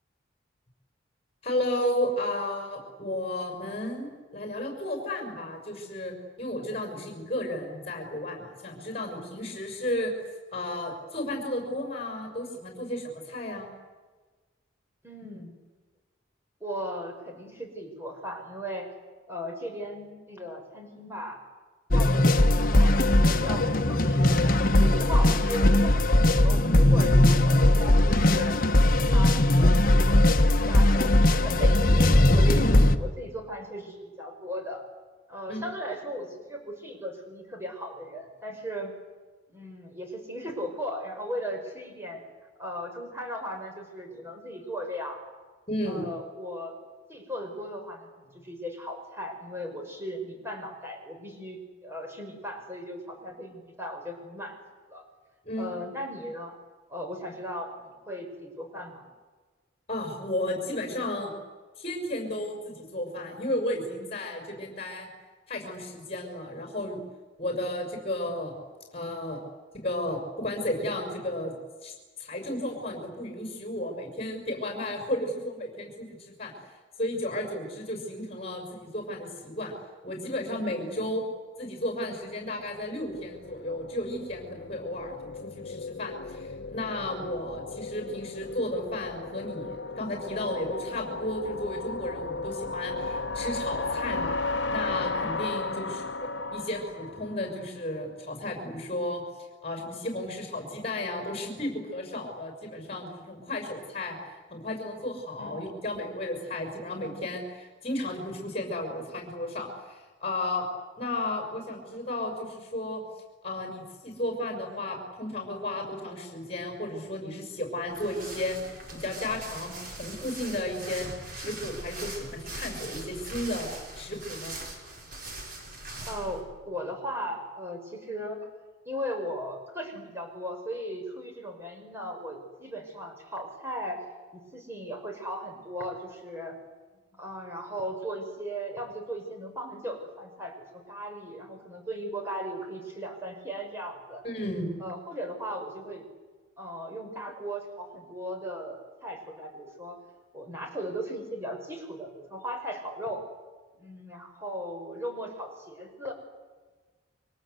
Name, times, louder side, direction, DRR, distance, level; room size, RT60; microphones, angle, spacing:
voice 1, 1.4-6.1 6.4-10.1 10.5-13.7 32.6-33.0 35.5-35.7 45.7-46.1 55.4-55.8 59.9-61.3 61.8-65.1 65.5-67.0 67.4-68.5 68.9-69.4 69.7-71.5 71.8-76.5 77.0-79.7 80.0-81.2 81.6-94.4 94.7-96.0 96.5-99.2 99.6-110.7 111.0-113.0 113.4-121.1 121.3-123.7 123.9-124.6 144.2-144.8, left 1 dB, 30° left, 3 dB, 6.0 m, -33 dB
voice 2, 15.0-15.5 16.6-18.9 19.3-21.4 21.9-28.6 29.1-29.8 30.7-34.8 35.3-38.9 39.5-42.2 42.6-45.2 45.9-46.8 47.1-54.6 54.9-55.0 55.6-56.6 56.9-59.1 80.9-81.2 95.7-96.0 105.4-105.6 126.0-128.5 128.9-134.0 134.3-136.6 137.1-144.2 144.8-146.0 146.6-150.0 150.3-153.2 153.8-156.1, equal, 15° right, 3 dB, 5.5 m, -37 dB
sound 1, 21.9-33.0, left 1 dB, 45° left, 1.4 m, -20 dB
sound 2, 82.5-97.7, left 3 dB, 65° left, 1.0 m, -35 dB
sound 3, 117.9-126.4, right 2 dB, 50° right, 6.6 m, -41 dB
29.5 x 24.5 x 8.1 m, 1.3 s
head